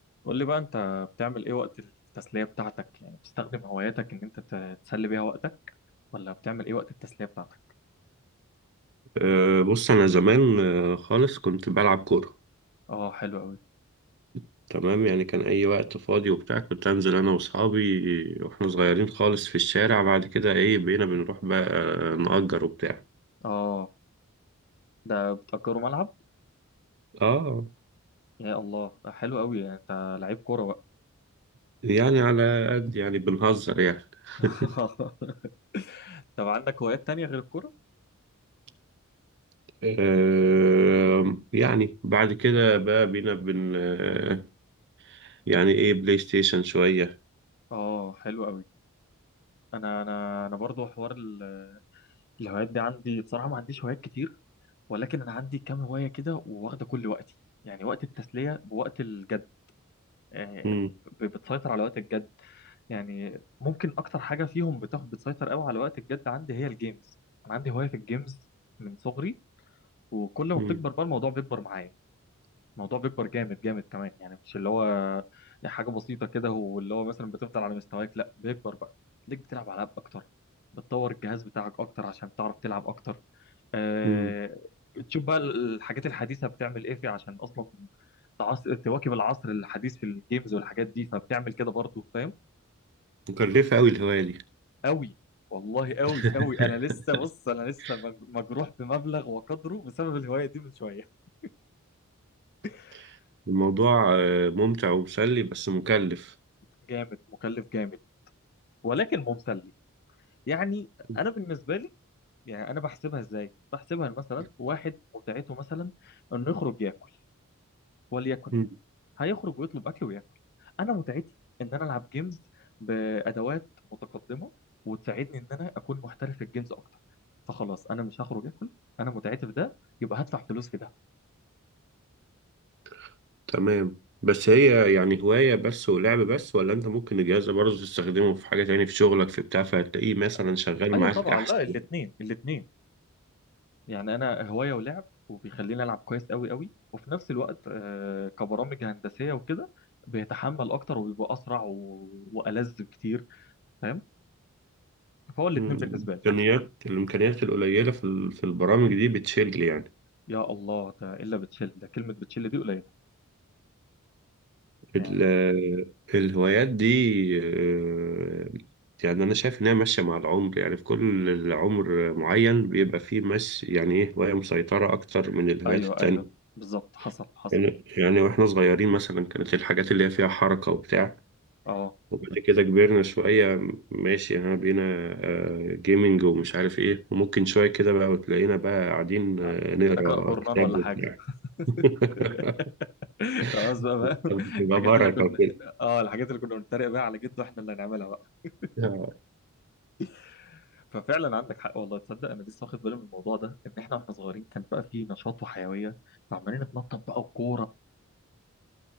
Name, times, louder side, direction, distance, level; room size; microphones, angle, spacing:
voice 1, 0.2-1.9 2.2-2.7 3.0-5.5 6.1-7.5 12.9-13.6 23.4-23.9 25.1-26.1 28.4-30.8 34.4-35.3 35.7-37.7 47.7-48.6 49.7-51.8 52.4-54.3 54.9-57.2 57.6-59.4 60.3-60.8 61.2-67.0 67.4-68.4 68.8-69.3 70.1-71.9 72.8-78.9 79.3-80.2 80.7-83.2 83.7-84.6 85.0-87.9 88.4-92.3 94.8-95.1 95.5-101.0 102.6-103.0 106.9-108.0 108.8-109.7 110.5-110.9 111.1-111.9 112.5-114.9 115.3-116.9 118.1-118.6 119.2-120.2 120.8-121.2 121.6-122.4 122.8-123.6 124.3-124.5 124.9-126.8 127.5-128.7 129.0-129.7 130.0-130.9 140.9-142.6 143.9-145.0 145.3-146.7 147.1-149.7 150.1-153.5 153.8-154.0 155.4-156.2 160.3-162.8 164.9-165.2 175.6-176.2 176.6-177.5 181.7-181.9 189.4-189.5 190.0-191.0 191.6-191.7 192.2-192.4 193.2-198.2 200.0-200.6 200.9-205.9 206.3-207.7, left 4 dB, 45° left, 0.5 m, -32 dB
voice 2, 9.2-12.3 14.7-23.0 27.2-27.7 31.8-34.0 34.3-34.7 39.8-44.5 45.5-47.1 60.6-60.9 70.6-70.8 84.0-84.3 93.3-94.4 96.1-96.3 96.6-96.7 103.5-106.3 111.1-111.2 118.5-118.7 133.0-133.1 133.5-134.0 134.2-141.4 155.6-159.8 164.9-168.6 169.0-176.2 177.5-181.1 182.3-191.1 191.7-192.5 193.4-193.7 194.0-195.5 198.8-199.1, right 3 dB, 55° right, 0.7 m, -23 dB
13.5 x 5.7 x 2.7 m
head